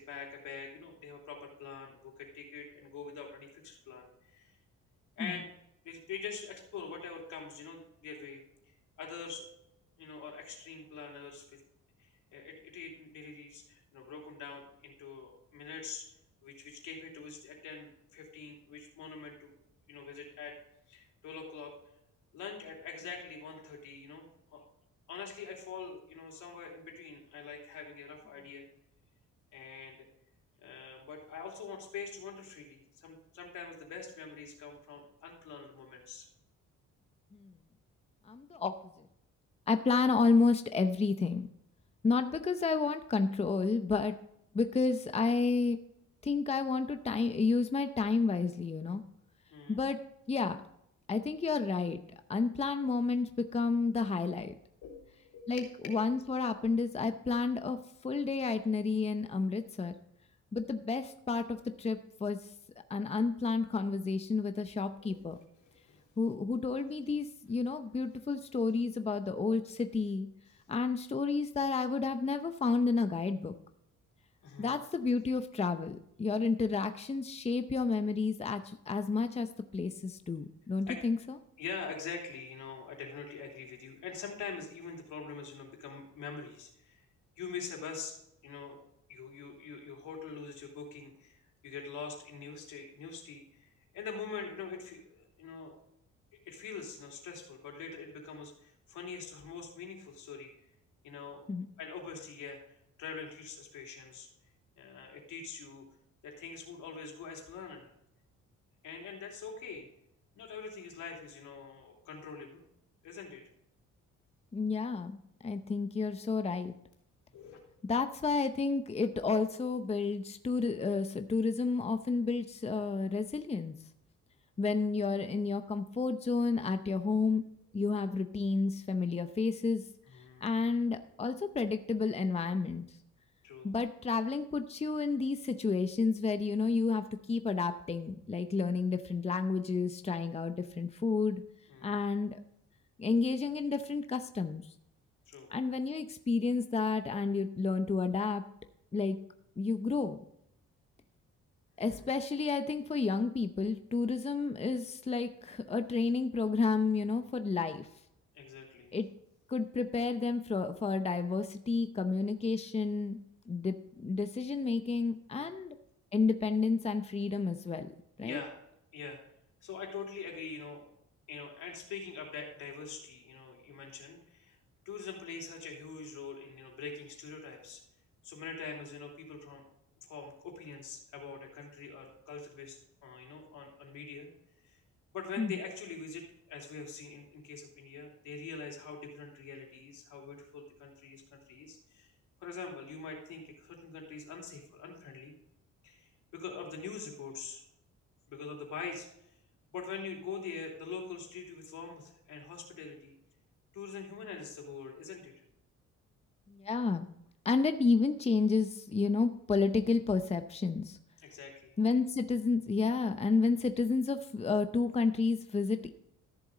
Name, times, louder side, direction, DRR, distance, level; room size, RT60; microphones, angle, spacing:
voice 1, 0.0-4.5 5.2-5.5 5.8-9.5 10.0-11.6 12.0-16.1 16.4-19.5 19.9-20.6 20.9-21.7 22.3-24.6 25.1-28.7 29.5-30.1 30.6-36.3 49.5-49.8 54.8-55.7 65.0-65.3 65.6-66.0 74.4-74.8 80.9-81.0 81.6-87.0 87.4-88.1 88.4-88.8 89.1-95.7 96.4-100.5 101.0-101.4 101.8-104.3 104.8-105.9 106.2-107.9 108.8-109.9 110.3-112.6 113.0-113.4 117.3-117.8 130.1-130.5 133.4-133.7 141.7-142.0 145.3-145.5 151.8-152.0 158.3-158.9 165.3-165.6 168.2-168.5 168.9-169.2 169.6-170.9 171.3-174.6 174.8-177.8 178.2-179.6 180.0-184.3 184.6-184.8 185.1-192.1 192.4-195.3 195.8-197.6 198.3-199.1 199.7-203.1 203.7-205.3 211.2-211.7, left 5 dB, 85° left, 0 dB, 3.1 m, -44 dB
voice 2, 5.2-5.5 37.3-37.5 38.3-38.7 39.7-41.5 42.0-44.2 44.5-45.8 46.2-49.0 49.7-50.6 51.1-52.0 52.3-54.5 55.5-59.9 60.5-62.5 62.9-65.4 66.2-70.3 70.7-73.6 74.6-81.4 101.5-101.7 114.5-116.7 117.8-123.8 124.6-127.4 127.7-129.8 130.4-132.9 133.6-141.4 141.8-142.4 143.0-144.6 145.5-148.4 148.9-149.2 149.6-150.2 151.8-157.9 158.9-159.1 159.5-163.2 163.5-165.8 166.1-167.9 168.2-168.4 185.4-185.6 206.5-207.1 207.4-211.0 211.8-215.9, left 4 dB, 20° left, 9 dB, 0.7 m, -31 dB
13.5 x 7.1 x 3.9 m, 0.77 s
cardioid pair, 90°, 30 cm